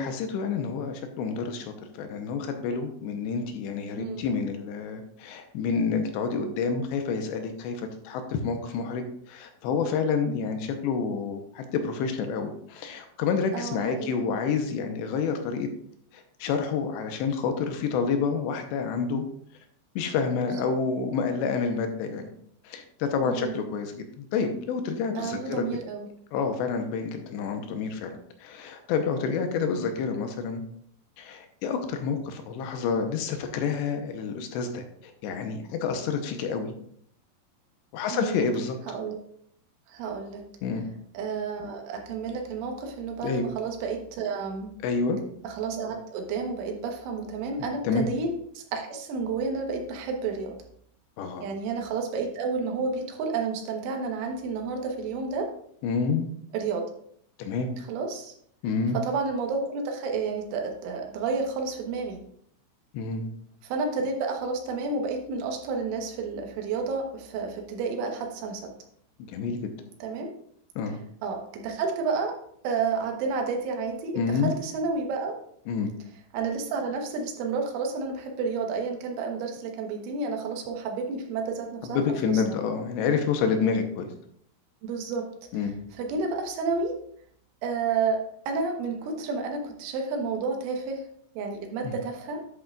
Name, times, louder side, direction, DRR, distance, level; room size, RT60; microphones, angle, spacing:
voice 1, 0.0-7.8 8.1-15.7 16.1-19.2 20.0-22.3 22.7-25.4 26.3-28.1 28.4-30.6 31.2-36.7 37.9-38.8 40.6-40.9 43.2-43.5 44.8-45.2 47.6-48.1 51.2-51.5 55.8-56.3 57.4-57.7 58.6-59.0 62.9-63.3 69.3-69.6 70.8-71.0 74.2-74.5 75.7-75.9 81.8-84.1 85.5-85.8 91.8-91.9, left 5 dB, 80° left, 6 dB, 2.9 m, -28 dB
voice 2, 13.5-14.3 20.4-20.8 23.3-23.7 25.2-26.1 38.1-38.4 38.9-39.2 39.9-40.4 41.2-44.7 45.4-50.6 51.4-55.5 56.5-56.9 57.8-58.3 58.9-62.2 63.6-68.7 70.0-70.3 71.2-72.4 72.6-75.4 76.3-82.0 82.3-82.6 84.8-85.3 85.5-87.0 87.6-91.0 91.4-92.4, right 4 dB, 85° right, 3 dB, 3.7 m, -31 dB
10.5 x 8.4 x 2.5 m, 0.65 s
omnidirectional pair, 5.4 m